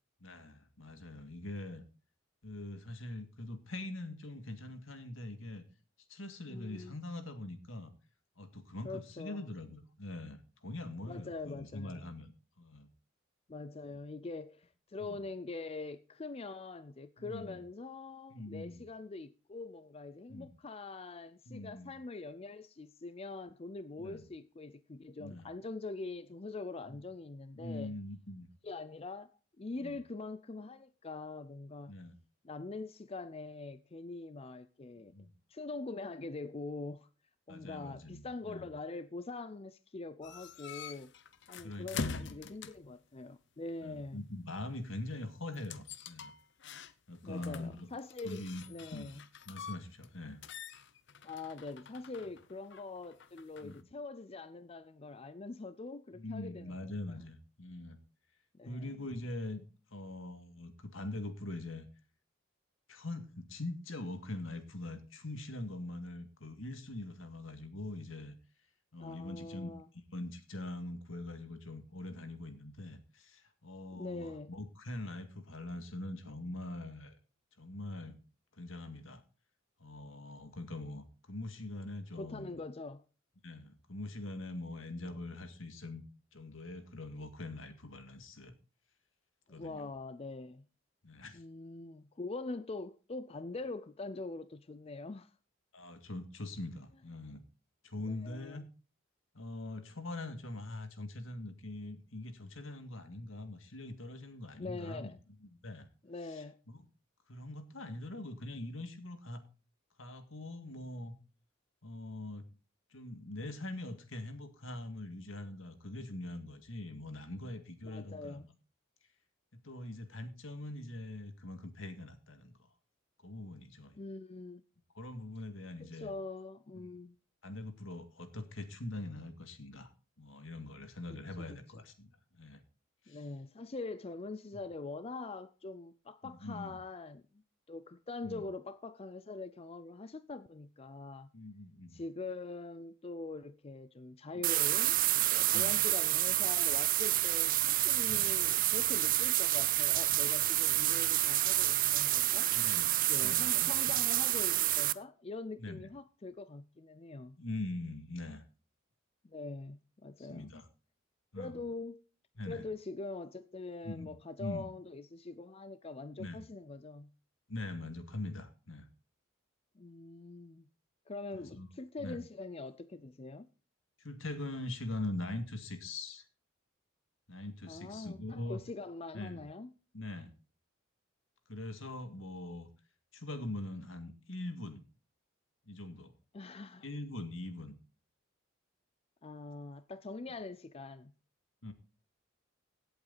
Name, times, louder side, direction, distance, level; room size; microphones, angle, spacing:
voice 1, 0.2-1.8 2.4-5.7 6.1-7.9 8.4-12.9 13.8-14.0 15.0-15.2 17.2-17.6 18.3-18.9 20.3-20.5 21.5-21.9 24.0-24.2 25.2-25.5 26.9-27.0 27.6-28.5 29.8-30.0 31.9-32.2 35.1-35.3 37.5-38.7 41.6-42.3 43.8-46.3 47.1-47.9 48.2-48.6 48.9-49.1 49.5-50.4 53.6-53.8 56.1-58.0 58.7-61.9 62.9-68.4 68.9-69.7 70.1-77.2 77.6-78.2 78.5-79.2 79.8-82.6 83.4-86.0 86.3-88.5 89.5-89.9 91.0-91.4 95.7-97.4 97.8-98.7 99.3-105.1 105.6-105.9 106.2-106.8 107.3-109.4 110.0-111.1 111.8-112.5 112.9-118.4 119.5-122.7 123.2-124.0 124.9-126.1 127.4-129.9 130.2-132.6 133.1-133.2 136.2-136.8 138.2-138.5 141.3-142.0 144.3-144.4 145.5-145.9 148.1-148.3 152.5-153.9 155.6-155.9 157.4-158.4 160.2-160.7 161.3-161.6 162.4-162.6 163.8-164.1 164.4-164.6 166.2-166.4 167.5-168.9 171.3-171.7 172.0-172.2 174.0-176.3 177.3-178.6 179.1-179.4 179.9-180.3 181.5-182.7 183.1-184.8 185.7-186.1 186.8-187.7 191.6-191.7, left 2 dB, 75° left, 2.0 m, -43 dB
voice 2, 6.5-6.9 8.8-9.5 11.0-12.1 13.5-27.9 28.6-31.9 32.4-35.1 35.5-37.1 37.5-41.1 41.5-44.3 47.2-48.4 48.7-49.2 51.2-56.8 57.1-57.2 58.6-58.9 69.0-69.9 73.9-74.5 82.2-83.0 85.1-85.2 89.5-90.7 91.3-95.3 98.0-98.7 104.6-105.2 106.0-106.6 117.8-118.5 123.9-124.6 125.8-127.2 131.1-131.6 133.1-137.4 137.7-141.3 141.9-145.0 145.3-152.5 153.0-157.4 159.2-160.5 161.4-162.0 162.5-167.1 169.8-170.6 171.1-173.5 177.7-179.7 186.3-186.9 189.2-191.1, left 3 dB, 30° left, 0.5 m, -44 dB
sound 1, 40.2-42.9 45.5-47.2 47.4-50.1 50.4-53.8, left 5 dB, 60° left, 0.8 m, -45 dB
sound 2, 144.4-154.9, right 15 dB, 45° right, 0.5 m, -29 dB
17.0 x 7.9 x 4.0 m
head